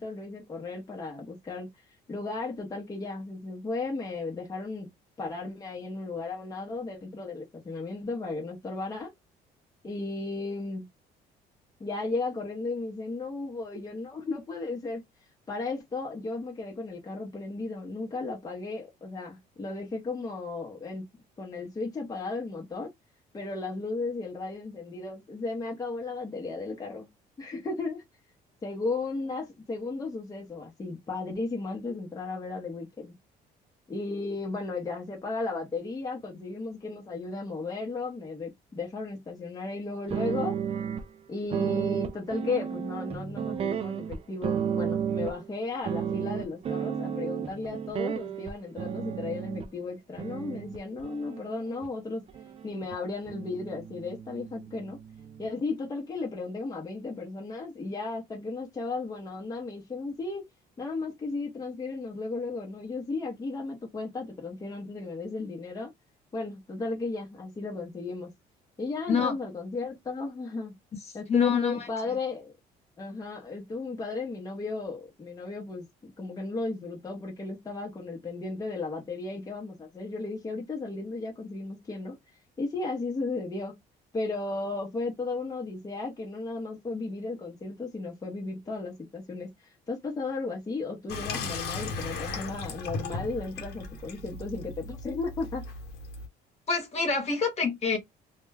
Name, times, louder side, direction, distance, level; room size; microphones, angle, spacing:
voice 1, 0.0-1.7 2.1-4.9 5.2-9.1 9.8-10.9 11.8-15.0 15.5-21.0 21.4-22.9 23.3-27.1 27.4-28.0 28.6-33.1 33.9-40.6 41.3-52.2 52.6-55.0 55.4-60.4 60.8-65.9 66.3-68.3 68.8-70.7 71.1-72.5 73.0-82.2 82.6-83.7 84.1-95.6, left 3 dB, 20° left, 0.7 m, -35 dB
sound 1, 40.1-41.0 41.5-45.5 45.8-49.7 50.2-51.9 52.3-53.0 53.3-55.5, right 8 dB, 35° right, 0.4 m, -33 dB
voice 2, 71.3-71.9 96.7-98.0, left 5 dB, 40° left, 1.0 m, -26 dB
Water tap faucet / Sink (filling or washing), 91.1-96.3, left 3 dB, 75° left, 0.9 m, -37 dB
2.2 x 2.1 x 3.2 m
cardioid pair, 110°, 17 cm